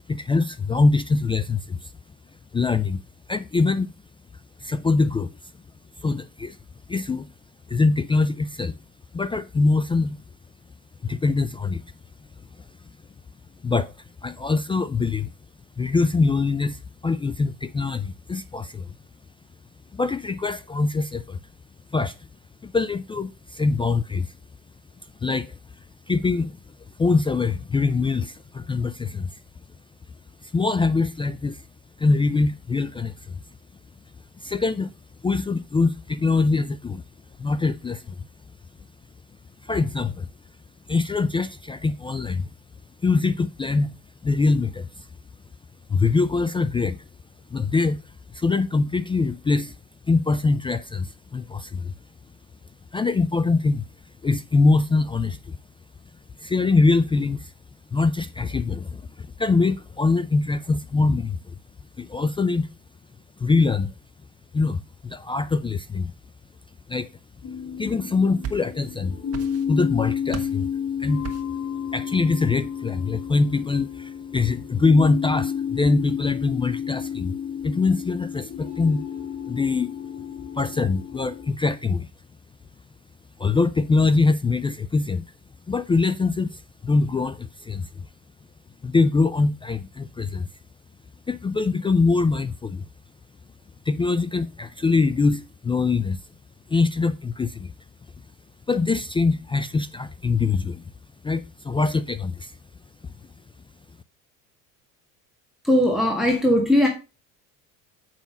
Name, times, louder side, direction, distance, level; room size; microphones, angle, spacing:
voice 1, 0.1-1.9 2.5-3.0 3.3-3.9 4.6-5.3 6.0-6.6 6.9-7.3 7.7-8.7 9.1-10.2 11.0-11.8 13.6-13.9 14.2-15.3 15.8-18.9 19.9-21.4 21.9-22.2 22.6-24.3 25.2-25.6 26.1-26.6 27.0-29.4 30.4-31.6 32.0-33.4 34.4-34.9 35.2-37.0 37.4-38.2 39.6-40.3 40.9-42.5 43.0-44.0 44.2-45.1 45.9-47.0 47.5-48.0 48.3-49.7 50.1-51.9 52.9-53.9 54.2-55.5 56.4-57.5 57.9-61.5 62.0-62.7 63.4-63.9 64.5-66.1 66.9-67.1 67.8-69.2 69.7-70.7 71.0-71.2 71.9-77.4 77.6-79.0 79.5-79.9 80.5-82.1 83.4-85.3 85.7-87.9 88.8-90.5 91.3-92.9 93.9-96.2 96.7-97.7 98.7-100.8 101.2-102.5, left 3 dB, 15° left, 0.3 m, -23 dB
sound 1, 67.4-81.5, left 8 dB, 55° left, 4.2 m, -31 dB
sound 2, 68.2-69.0 69.3-69.9 70.3-70.7 71.2-71.6, right 7 dB, 40° right, 1.5 m, -36 dB
voice 2, 105.6-106.9, left 1 dB, ahead, 1.6 m, -19 dB
7.2 x 5.8 x 5.3 m
cardioid pair, 110°, 37 cm